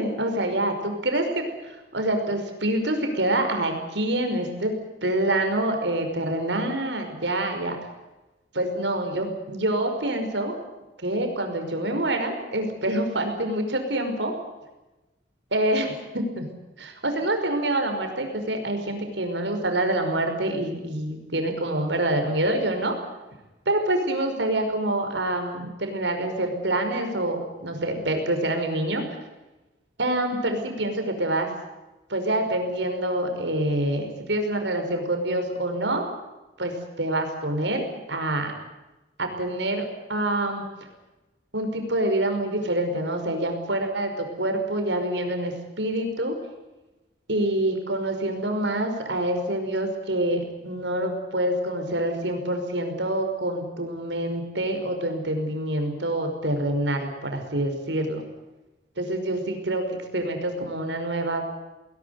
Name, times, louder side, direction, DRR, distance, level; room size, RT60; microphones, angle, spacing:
voice 1, 0.0-4.7 5.0-7.8 8.5-10.5 11.0-14.3 15.5-16.5 16.8-22.9 23.7-29.0 30.0-31.5 32.1-36.1 36.6-38.5 39.2-39.8 40.1-40.6 41.5-46.4 47.3-58.2 59.0-61.5, right 1 dB, 80° right, 5 dB, 5.4 m, -26 dB
20.0 x 19.5 x 9.5 m, 1.1 s
head